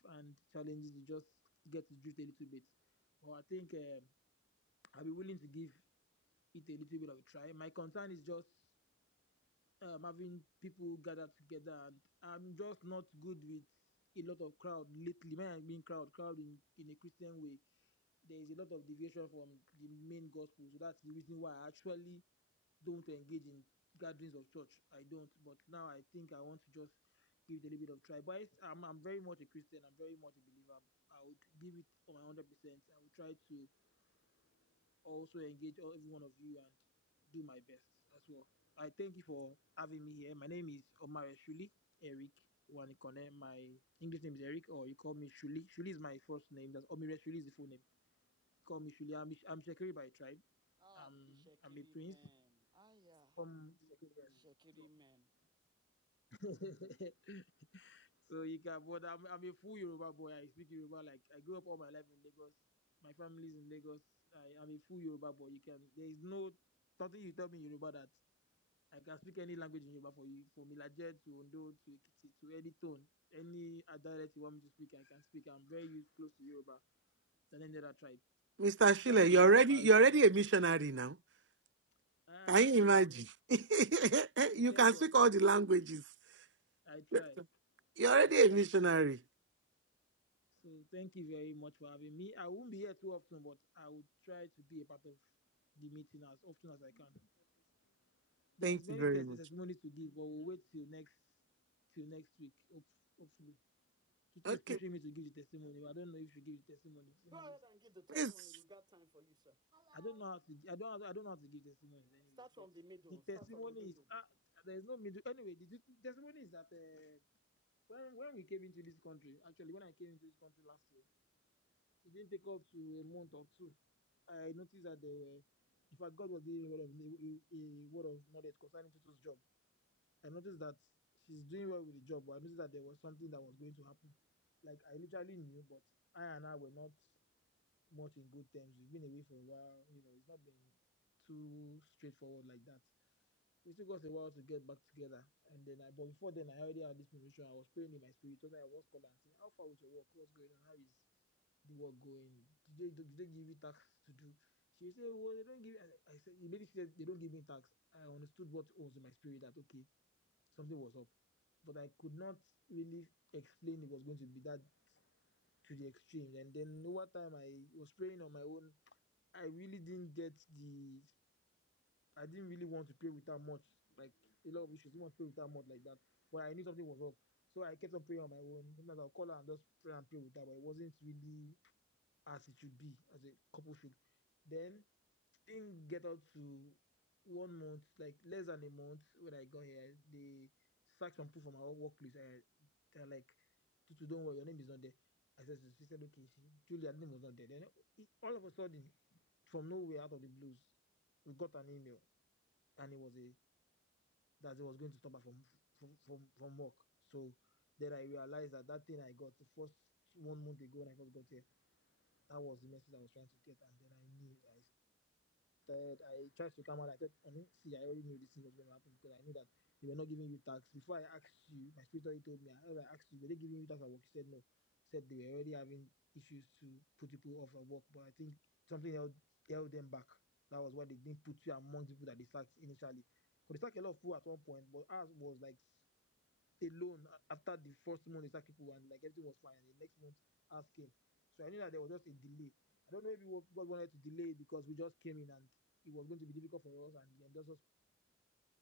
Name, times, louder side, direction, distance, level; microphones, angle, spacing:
voice 1, 0.0-2.7 3.2-4.1 4.8-5.8 6.5-8.7 9.8-13.9 14.2-17.9 18.2-22.2 22.8-23.6 23.9-30.8 31.1-33.7 35.0-36.7 37.3-38.5 38.8-41.7 42.0-47.8 48.6-50.4 50.9-52.3 53.4-54.5 54.8-54.9 56.4-62.6 63.0-64.0 64.3-66.6 67.0-68.1 68.9-76.8 77.5-78.2 79.1-80.2 82.3-83.1 84.5-85.1 86.9-87.4 88.2-88.6 90.5-95.3 95.8-97.3 98.6-101.4 101.9-103.6 104.3-107.5 109.9-112.4 113.1-114.3 114.6-117.2 117.9-121.0 122.0-123.8 124.3-125.4 126.0-129.4 130.2-130.9 131.2-134.1 134.6-135.8 136.1-137.2 137.9-140.7 141.2-142.8 143.7-151.0 151.6-159.9 160.5-161.1 161.6-165.0 165.6-169.0 169.3-171.1 172.2-176.0 176.3-177.2 177.5-181.6 182.3-183.9 184.5-184.8 185.5-186.8 187.3-190.5 190.9-192.4 192.9-193.2 193.9-195.0 195.4-197.7 198.0-198.9 199.5-200.7 201.3-202.0 202.8-203.4 204.4-206.8 207.0-207.3 207.8-211.4 212.3-214.7 215.7-224.4 224.9-225.9 226.1-228.4 228.7-229.2 229.5-230.2 230.5-233.0 233.5-235.8 236.6-240.1 240.5-240.9 241.3-242.5 242.9-245.5 245.8-247.7, left 2 dB, 70° left, 3.5 m, -50 dB
voice 2, 50.8-53.4 54.3-55.3 107.3-110.2 112.1-114.0, right 1 dB, 20° right, 6.9 m, -61 dB
voice 3, 78.6-81.2 82.5-83.1 83.5-86.0 87.1-87.2 88.0-89.2 98.6-99.2 104.4-104.8 108.2-108.3, right 3 dB, 75° right, 1.0 m, -28 dB
head